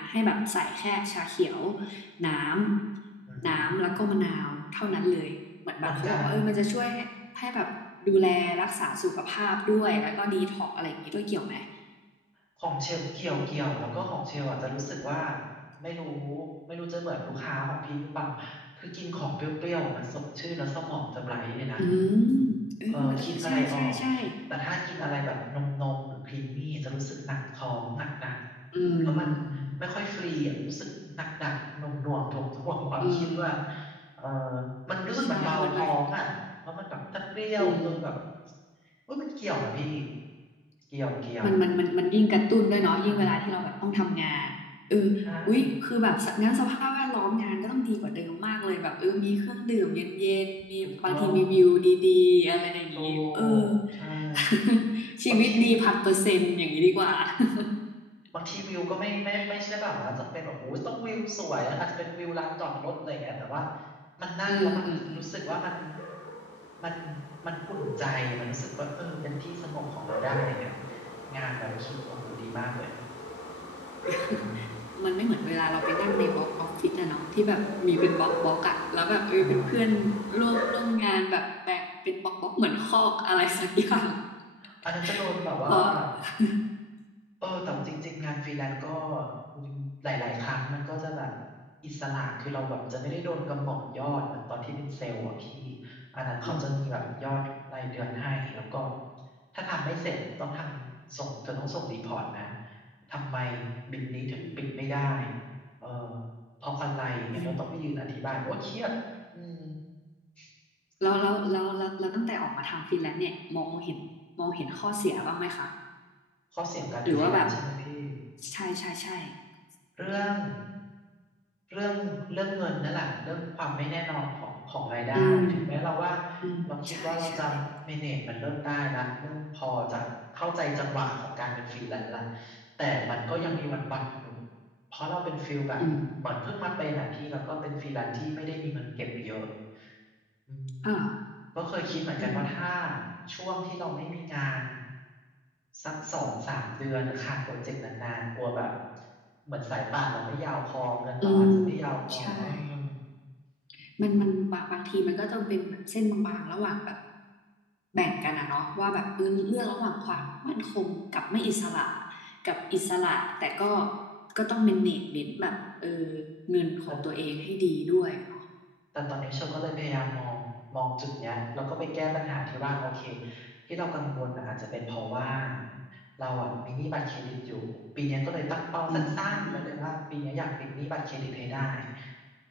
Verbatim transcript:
ให้แบบใส่แค่ชาเขียวน้ำน้ำแล้วก็มะนาวเท่านั้นเลยเหมือนแบบเขาบอกว่าเออมันจะช่วยให้แบบดูแลรักษาสุขภาพด้วยแล้วก็ดีท็อกอะไรอย่างนี้ด้วยเกี่ยวไหมของเชลเกี่ยวเกี่ยวแล้วก็ของเชลอ่ะจะรู้สึกว่าไม่รู้ไม่รู้จะเหมือนลูกค้าของพี่หรือเปล่าคือกินของเปรี้ยวๆมันสดชื่นแล้วสมองจะไบรท์เลยนะอืมเอเอออเอคิดออะไรใช่ออกใช่ใช่แต่ถ้ากินอะไรแบบนมนมหรือครีมมี่จะรู้สึกหนักท้องหนักหนักอืแล้วมันมไม่ค่อยฟรีอ่ะรู้สึกหนักหนักหน่วงหน่วงถ่วงถ่วงความอืคิดว่ามเออมันรู้สึกใช่มันเบามันมันท้องอ่ะแล้วมันแบบถ้าเปรี้ยวอืม เออแบบเอ้ยมันเกี่ยวนะพี่เกี่ยวเกี่ยวมันมันมันมันยิ่งกระตุ้นด้วยเนาะยิ่งเวลาที่เราแบบต้องทำงานเออใช่อุ้ยคือแบบสงั้นสภาพแวดล้อมงานก็ต้องดีกว่าเดิมมากเลยแบบเออมีเครื่องดื่มเย็นๆมีถูกต้องบางทีมีวิวดีๆอะไรอย่างถูงี้เออกใช่ชีวิตบางที ดีพันเปอร์เซ็นต์อย่างนี้ดีกว่าบางทีวิวก็ไม่ไม่ไม่ใช่แบบว่าจำเป็นแบบโอ้ยต้องวิวสวยอาจจะเป็นวิวลานจอดรถอะไรอย่างเงี้ยแต่ว่ามันนั่งอืแล้วมันมอืมอืมรู้สึกว่ามันมันมันอุ่นใจมันรู้สึกว่าเออเป็นที่สงบของเราได้เนี่ยงานเรารู้สึกโอ้โหดีมากเลยอืมมันไม่เหมือนเวลาเราไปนั่งในบล็อกออฟฟิศอะเนาะที่แบบมีเป็นบล็อกบล็อกอะแล้วแบบเออเป็นเพื่อนร่วมร่วมงานแบบแบ่งเป็นบล็อกบล็อกเหมือนคอกอะไรสักอย่างอันนั้นจะโดนแบบว่าพอเออแต่จริงๆงานฟรีแลนซ์ก็หลายๆครั้งมันก็จะแบบอิสระคือเราแบบจะไม่ได้โดนกำหนดยอดเหมือนตอนที่เป็นเซลล์อ่ะพี่อันนั้นเขาจะมีแบบยอดรายเดือนให้แล้วก็ถ้าทำไม่เสร็จต้องทำส่งเธอต้องส่งรีพอร์ตนะทำไมบิลนี้ถึงปิดไม่ได้เออเพราะอะไรอย่างเงี้ยเราต้องไปยืนอธิบายโอ้เครียดอืมแล้วแล้วแล้วแล้วแล้วตั้งแต่ออกมาทำฟรีแลนซ์เนี่ยมองเห็นมองเห็นข้อเสียบ้างไหมคะข้อเสียงการเป็นฟรีแลนหรือว่าแบบซ์ใช่ไหมพี่ ใช่ใช่ใช่เรื่องเรื่องเรื่องเงินนั่นแหละเรื่องความไม่แน่นอนของของรายได้อืมถึงแม้เราว่าอืมเราคิดใช่ว่าเราจะ ใช่ manage มันเริ่มได้ละเริ่มพอจะเข้าใจจังหวะของการเป็นฟรีแลนซ์ละแต่มันก็ยังมีวันวันๆอยู่เพราะเราเป็นฟิลแบบอืมเหมือนเพิ่งมาเป็นอ่ะพี่แล้วก็เป็นฟรีแลนซ์ที่ไม่ได้มีเงินเก็บเยอะอืมอ่าก็เคยคิดเหมือนอืมกันว่าถ้าช่วงที่เราไม่มีงานสักสองสามเดือนหรือขาดโปรเจกต์นานๆกลัวแบบเหมือนสายป่านเราไม่ยาวพอเงินอืเราอาจมจะไม่ยาวพอใช่ เออมันมันบางบางทีมันก็จะเป็นแบบเส้นบางๆระหว่างแบบแบ่งกันอะเนาะว่าแบบเออเลือกระหว่างความมั่นคงกับไม่อิสระกับอิสระแต่ก็ก็ต้อง management แบบเออเงินของตัวเองให้ดีด้วยเนาะแต่ตอนนี้เชลก็เลยพยายามมองมองจุดเนี้ยแล้วก็ไปแก้ปัญหาที่ว่าโอเคที่เรากังวลนะอาจจะเป็นเพราะว่าเราอ่ะมีหนี้บัตรเครดิตอยู่ปีเนี้ยก็เลยตั้งเป้าอืสั้นๆไว้เลยมว่าปีเนี้ยอยากปิดหนี้บัตรเครดิตให้ได้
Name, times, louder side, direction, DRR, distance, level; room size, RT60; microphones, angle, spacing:
voice 1, 0.0-2.8 3.4-5.4 5.6-7.1 7.3-7.7 8.0-11.6 21.8-24.3 28.7-29.8 33.0-33.5 35.3-35.9 37.6-38.0 41.4-44.6 44.9-57.7 59.3-59.4 64.5-65.3 70.9-71.1 74.1-84.2 85.0-85.3 85.7-85.9 86.2-86.6 96.5-96.8 104.4-104.6 107.3-107.7 111.0-114.0 114.4-115.7 117.1-117.5 118.4-119.3 125.1-125.7 126.4-127.5 133.4-133.6 135.8-136.1 140.8-141.2 142.2-142.4 151.2-151.8 152.1-152.7 153.8-157.0 157.9-163.9 164.4-165.6 165.8-168.4 178.9-179.7, left 2 dB, 45° left, 4 dB, 0.7 m, -27 dB
voice 2, 3.3-3.7 5.8-6.4 12.6-15.4 15.8-21.8 22.9-28.3 29.0-29.4 29.8-36.3 36.7-37.0 37.3-38.1 39.1-40.1 40.9-41.6 43.0-43.3 45.3-45.7 51.1-51.5 52.9-53.6 54.0-54.4 55.3-55.8 57.1-57.5 58.3-63.7 64.2-65.9 66.8-71.0 71.3-72.9 74.3-74.7 79.4-79.9 84.6-86.1 87.4-89.3 89.5-91.3 91.8-97.4 97.7-98.9 99.5-102.8 103.1-105.3 105.8-106.2 106.6-108.9 109.3-109.7 110.4-110.5 116.5-118.2 120.0-120.6 121.7-130.0 130.3-134.4 134.9-135.8 136.2-139.5 139.7-139.9 140.5-140.9 141.5-144.8 145.7-148.7 149.4-153.0 160.1-160.3 166.9-167.0 168.9-177.7 178.0-182.1, equal, 5° left, -7 dB, 2.8 m, -33 dB
sound 1, 65.8-80.9, left 1 dB, 80° left, 1.2 m, -36 dB
10.5 x 8.5 x 2.5 m, 1.3 s
head